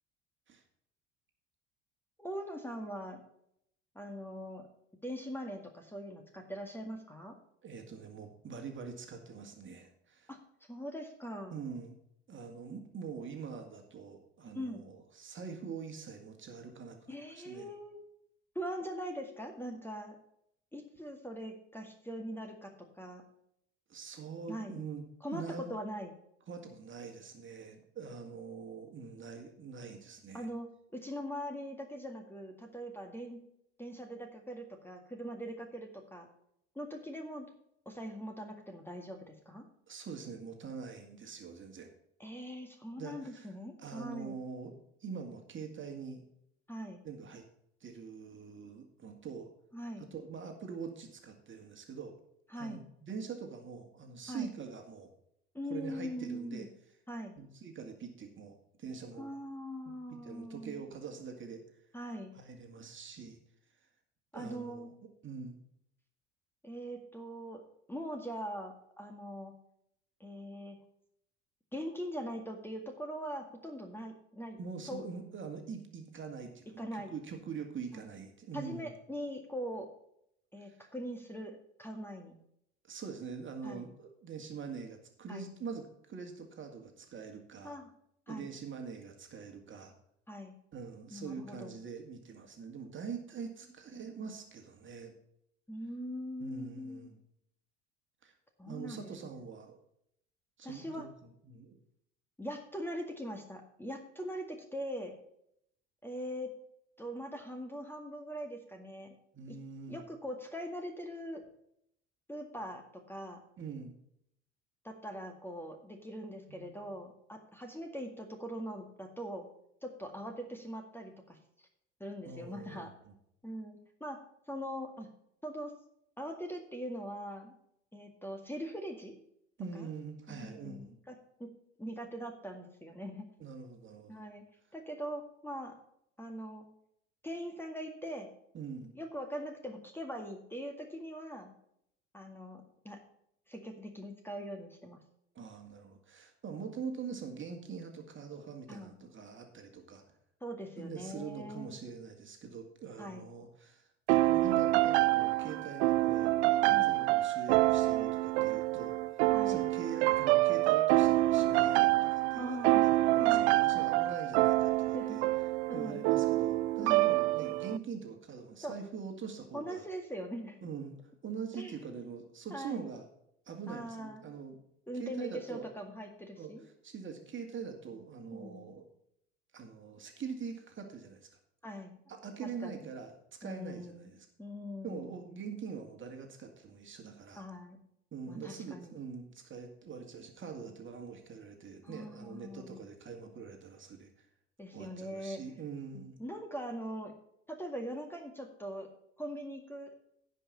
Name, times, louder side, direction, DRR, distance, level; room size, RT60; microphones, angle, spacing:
voice 1, 2.2-3.2 4.0-4.7 5.0-7.4 10.3-10.4 10.7-11.6 14.5-14.8 17.1-18.0 18.6-20.2 20.7-23.2 24.5-24.8 25.2-26.1 30.3-33.4 33.8-36.3 36.8-37.5 37.9-39.7 42.2-44.4 46.7-47.0 49.7-50.1 52.5-52.8 54.3-54.5 55.5-56.7 57.1-57.3 59.2-60.8 61.9-62.4 64.3-64.9 66.6-67.6 67.9-69.5 70.2-70.8 71.7-74.6 74.9-75.0 76.8-77.1 77.9-78.0 78.5-79.9 80.5-82.4 83.6-83.9 85.3-85.5 87.6-87.9 88.3-88.5 90.3-90.5 91.1-91.8 93.9-94.1 95.7-97.1 98.6-99.4 100.6-101.1 102.4-105.2 106.0-106.5 107.0-109.2 109.5-109.6 109.9-111.4 112.3-113.4 114.8-119.5 119.8-121.4 122.0-122.9 123.4-124.2 124.5-125.1 125.4-125.7 126.2-127.5 127.9-129.1 129.7-129.9 130.3-131.5 131.8-133.3 134.1-134.4 134.7-135.8 136.2-136.7 137.2-138.3 138.9-141.5 142.1-143.0 143.5-145.0 148.7-149.0 150.4-151.7 153.0-153.2 156.7-156.9 159.3-159.7 162.4-162.9 163.2-163.6 164.9-165.2 165.7-166.1 166.8-167.1 168.6-168.8 169.5-170.6 171.6-172.1 172.5-172.9 173.7-174.2 174.9-176.6 178.3-178.8 181.6-182.0 182.4-182.8 183.4-184.1 184.4-185.3 187.3-187.8 188.3-189.0 191.8-192.8 194.6-195.4 196.2-197.1 197.5-198.9 199.2-199.9, equal, 5° left, 4 dB, 1.9 m, -42 dB
voice 2, 7.6-10.3 11.5-12.0 12.3-17.7 23.9-25.0 25.3-25.7 26.5-30.5 39.9-41.9 43.0-43.5 43.8-44.7 45.0-46.2 47.0-47.4 47.8-49.5 50.0-52.2 52.6-55.1 55.7-56.7 57.4-59.3 59.9-61.6 62.4-63.4 64.3-64.9 65.2-65.6 74.6-78.9 80.6-80.8 82.9-85.8 86.1-87.7 88.3-89.9 90.7-95.1 96.4-97.2 98.2-98.3 98.6-99.8 100.6-101.1 101.4-101.8 109.3-110.0 113.6-113.9 116.5-116.8 122.3-123.1 129.6-131.0 133.4-134.2 138.5-138.9 145.3-150.0 150.8-156.3 156.6-165.2 165.7-169.8 170.6-171.0 171.2-173.1 173.5-174.6 174.9-175.7 176.4-176.5 176.8-178.8 179.5-181.3 182.1-184.3 184.8-187.4 188.1-194.3 194.7-196.2, right 6 dB, 30° right, 3 dB, 2.2 m, -44 dB
sound 1, 154.1-167.8, right 18 dB, 60° right, 0.6 m, -27 dB
16.5 x 5.6 x 4.1 m, 0.73 s
figure-of-eight pair, 65°, 37 cm